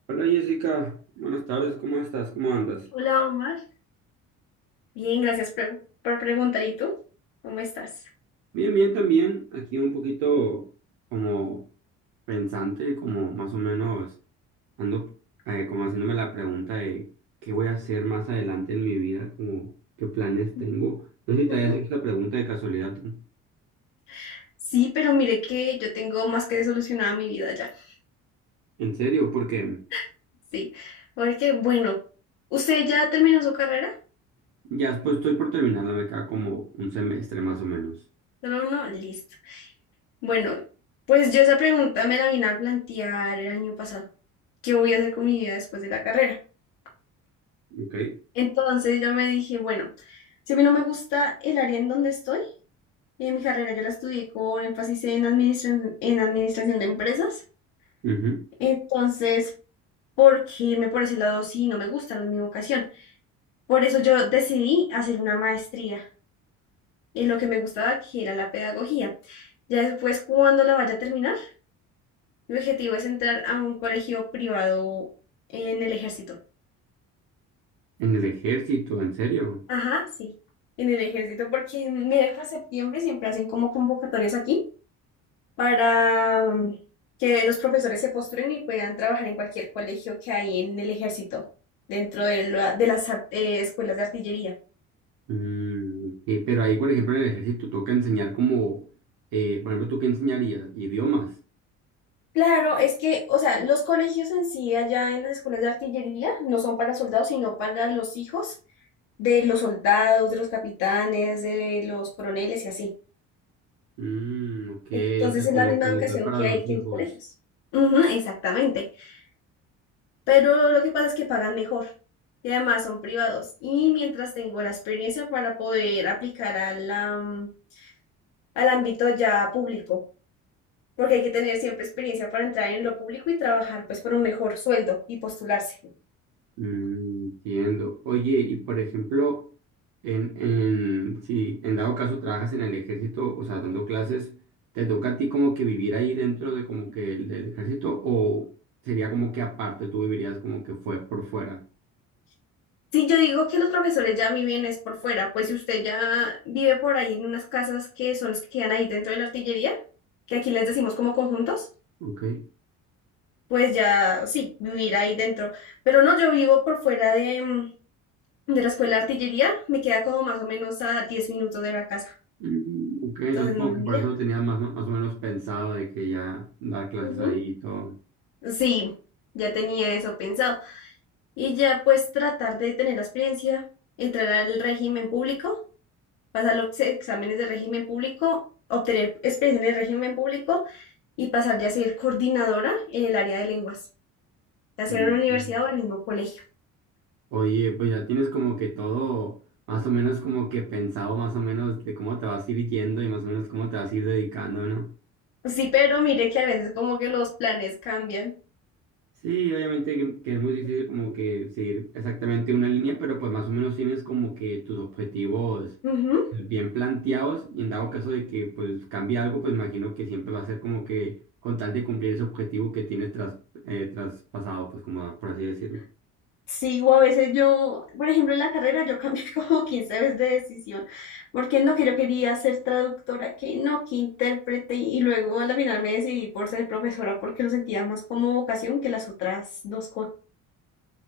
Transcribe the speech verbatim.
Hola Jessica, buenas tardes, ¿cómo estás? ¿Cómo andas? Hola Omar, bien, gracias por, por preguntar. ¿Y tú? ¿Cómo estás? Bien, bien también, aquí un poquito como pensante, como más o menos ando eh, como haciéndome la pregunta de qué voy a hacer más adelante en mi vida, como qué planes tengo. No sé si te hayas hecho esta pregunta de casualidad. Sí, pero mire que yo tengo más que solucionada mi vida ya. ¿En serio? Porque Sí, porque bueno, ¿usted ya terminó su carrera? ya pues estoy por terminar la beca como un semestre más o menos. Solo uno, listo. Bueno, pues yo esa pregunta me la vine a plantear el año pasado. ¿Qué voy a hacer con mi vida después de la carrera? ¿Ok? Entonces yo me dije, bueno, si a mí no me gusta el área en donde estoy, en mi carrera yo la estudié con énfasis en administra- en administración de empresas. Ujú. Entonces, ¿por qué irme por ese lado si no me gusta, no es mi vocación? Por eso yo decidí hacer una maestría en lo que me gustaba, que era la pedagogía. Ya después, cuando la vaya a terminar, mi objetivo es entrar a un colegio privado en el ejército. En el ejército, ¿en serio? Ajá, sí, en el ejército, porque mira, para septiembre siempre hacen como convocatorias aquí para mm, que los profesores se postulen y puedan trabajar en cualquier colegio que hay en el ejército, dentro de, la- de las ar- eh, escuelas de artillería. Mm, eh, pero ahí, por ejemplo, en el ejército toca enseñar como, eh, por ejemplo, ¿tú qué enseñarías? Idiomas. Claro, es que, o sea, los colegios en sí allá en las escuelas de artillería no son para soldados, sino para los hijos de los soldados, de los capitanes, de los coroneles y así. Mm, ok, o Entonces sea, es la como misma que educar educación para que hay los que en hijos. colegios. Ujú, exactamente. Pero lo que pasa es que pagan mejor y además son privados. Y mientras tengo la experiencia para poder aplicar a la, mm, al ámbito ya público, porque hay que tener siempre experiencia para entrar en lo público y trabajar pues por un mejor sueldo y postularse. Mm, entiendo. Oye, y por ejemplo, en, en, si en dado caso trabajas en el ejército, o sea, dando clases, ¿te toca a ti como que vivir ahí dentro de como que el, del ejército o sería como que aparte tú vivirías como que fue por fuera? Si yo digo que los profesores ya viven es por fuera, pues si usted ya vive por ahí en unas casas que son las que quedan ahí dentro de la artillería, que aquí les decimos como conjuntos, Ok. pues ya sí, vivir ahí dentro. Pero no, yo vivo por fuera de, mm, de la escuela de artillería, me queda como más o menos a diez minutos de la casa. Mm, ok, entonces Entonces no como es que muy por eso lo lejos. tenías más, más o menos pensado de que ya dar clases Ujú. ahí y todo. Sí, ya tenía eso pensado. Y ya pues tratar de tener la experiencia, entrar al régimen público, pasar los exámenes de régimen público, obtener experiencia en el régimen público y pasar ya a ser coordinadora en el área de lenguas, ya sea en una universidad o en el mismo colegio. Oye, pues ya tienes como que todo más o menos como que pensado más o menos de cómo te vas a ir yendo y más o menos cómo te vas a ir dedicando, ¿no? Sí, pero mire que a veces como que los planes cambian. Sí, obviamente que, que es muy difícil como que seguir exactamente una línea, pero pues más o menos tienes como que tus objetivos Ujú. bien planteados y en dado caso de que pues cambie algo, pues imagino que siempre va a ser como que con tal de cumplir ese objetivo que tienes tras, eh, traspasado, pues como por así decirlo. Sí, o a veces yo, por ejemplo, en la carrera yo cambié como quince veces de decisión, porque no que yo quería ser traductora, que no, que intérprete, y luego a la final me decidí por ser profesora porque lo sentía más como vocación que las otras dos cosas.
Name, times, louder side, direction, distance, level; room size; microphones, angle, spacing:
voice 1, 0.1-2.9 8.5-10.7 11.1-11.6 12.3-14.1 14.8-15.1 15.5-17.1 17.4-19.7 20.0-23.2 28.8-29.8 34.7-38.0 47.7-48.2 58.0-58.4 78.0-79.6 95.3-98.9 99.3-101.4 114.0-117.1 136.6-139.5 140.0-144.4 144.7-148.5 148.8-151.6 162.0-162.4 172.4-178.0 194.9-195.5 197.3-199.4 199.7-204.9 209.2-215.7 216.3-221.2 221.4-223.4 223.6-225.8, right 4 dB, 75° right, 0.9 m, -27 dB
voice 2, 2.9-3.6 5.0-5.8 6.0-6.9 7.4-7.9 21.6-21.8 24.1-24.4 24.7-27.8 29.9-30.0 30.5-32.0 32.5-33.9 38.4-39.2 39.4-39.7 40.2-40.6 41.1-44.0 44.6-46.4 48.3-52.5 53.2-57.4 58.6-59.5 60.2-63.1 63.7-66.0 67.1-71.5 72.5-75.0 75.5-76.4 79.7-80.3 80.8-84.6 85.6-86.8 87.2-91.4 91.9-94.5 102.3-108.5 109.2-112.9 114.9-117.1 117.7-119.2 120.3-121.9 122.4-127.5 127.8-127.9 128.6-130.0 131.0-135.7 152.9-159.8 160.3-161.7 163.5-167.7 168.5-172.1 173.3-174.0 177.0-177.3 178.4-178.9 179.3-180.9 181.4-183.6 184.0-185.6 186.3-188.4 188.7-190.9 191.2-193.8 194.8-196.4 205.4-208.3 215.8-216.3 226.5-240.0, left 7 dB, 80° left, 1.1 m, -24 dB
3.9 x 3.3 x 3.0 m
supercardioid pair, 65°, 37 cm